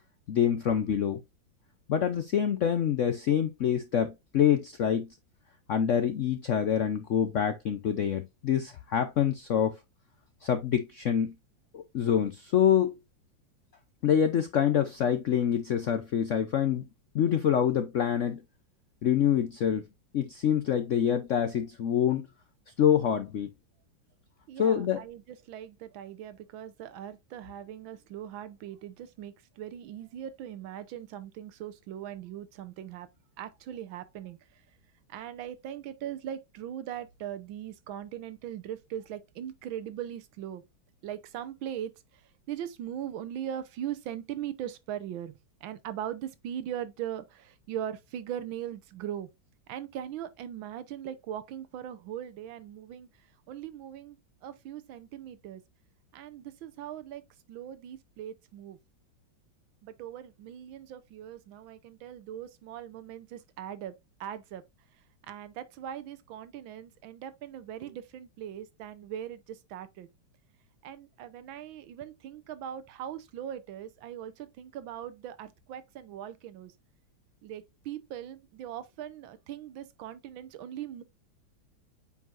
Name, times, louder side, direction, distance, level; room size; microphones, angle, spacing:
voice 1, 0.3-1.2 1.9-5.1 5.7-9.7 10.4-11.3 11.7-12.9 14.0-16.8 17.1-18.4 19.0-19.8 20.1-22.3 22.8-23.5 24.6-25.0, left 9 dB, 75° left, 0.7 m, -26 dB
voice 2, 24.5-33.1 33.4-34.6 35.1-40.6 41.0-42.2 42.5-45.3 45.6-49.3 49.7-53.1 53.5-54.2 54.4-55.6 56.1-57.2 57.5-58.8 59.8-63.9 64.2-64.6 65.3-70.1 70.8-76.7 77.4-81.0, right 10 dB, 85° right, 1.6 m, -40 dB
8.3 x 4.8 x 2.4 m
omnidirectional pair, 2.1 m